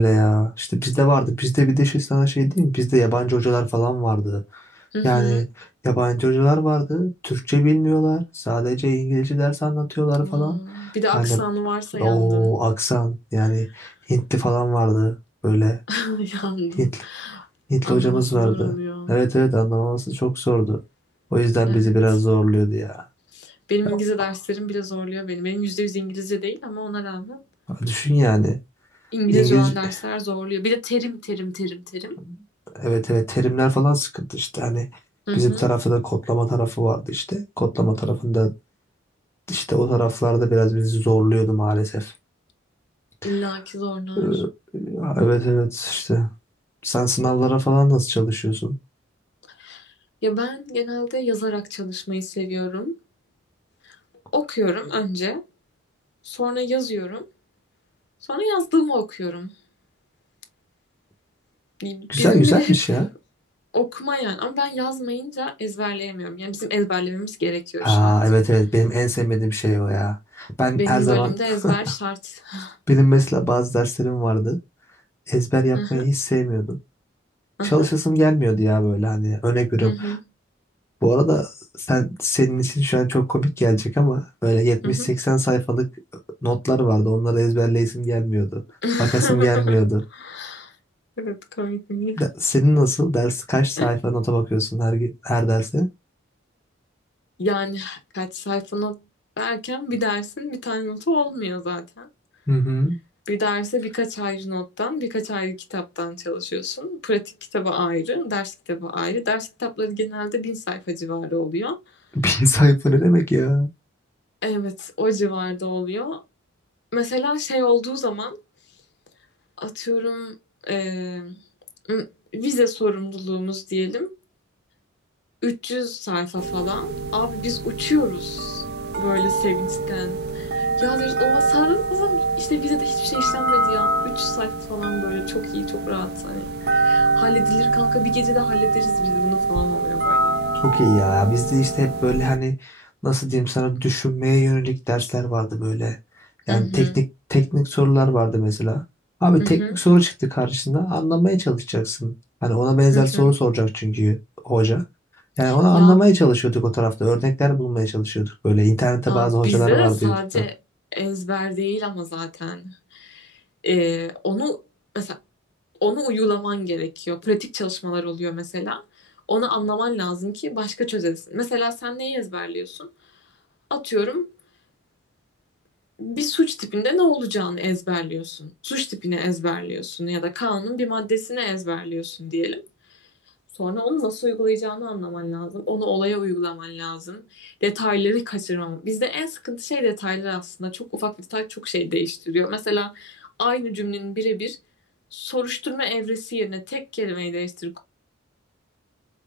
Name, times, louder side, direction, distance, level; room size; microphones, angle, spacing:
voice 1, 0.0-4.6 5.0-5.4 5.8-11.4 12.0-15.1 15.4-15.8 16.8-17.0 17.7-18.7 19.1-20.8 21.3-23.0 27.7-28.6 29.3-29.7 32.3-32.4 32.7-34.8 35.3-38.5 39.5-42.1 43.2-43.4 44.2-44.5 44.7-46.3 46.8-48.7 62.1-63.1 67.8-71.3 71.6-71.7 72.9-74.6 75.3-76.8 77.6-80.2 81.0-85.9 86.4-88.6 89.0-90.0 92.2-95.9 102.5-103.0 112.1-113.7 140.6-146.0 146.5-147.0 147.3-148.8 149.2-152.1 152.4-154.2 154.4-154.8 155.4-160.4, right 1 dB, 15° left, 0.6 m, -20 dB
voice 2, 4.9-5.4 10.2-12.5 13.8-13.9 15.9-17.5 17.8-19.1 21.7-21.9 23.3-27.4 29.1-32.2 35.3-35.7 43.2-44.4 49.6-49.8 50.2-52.9 54.3-55.4 56.2-57.2 58.3-59.5 61.8-62.7 63.7-68.1 70.7-72.7 75.7-76.0 77.6-77.9 79.8-80.2 84.8-85.1 88.8-89.8 90.2-90.7 91.2-92.2 93.8-93.9 97.4-99.0 99.4-102.1 103.3-111.8 114.4-116.2 116.9-118.4 119.6-120.3 120.7-121.4 121.9-122.1 122.3-124.1 125.4-128.6 128.9-140.4 146.5-147.0 149.4-149.8 152.9-153.3 155.5-156.0 159.1-160.5 160.9-163.3 163.6-164.6 164.9-165.2 165.8-168.8 169.3-172.9 173.7-174.3 176.0-182.6 183.6-194.6 195.1-197.8, left 2 dB, 60° left, 0.8 m, -25 dB
sound 1, 126.4-142.4, right 3 dB, 55° right, 0.6 m, -23 dB
4.2 x 3.4 x 2.3 m
head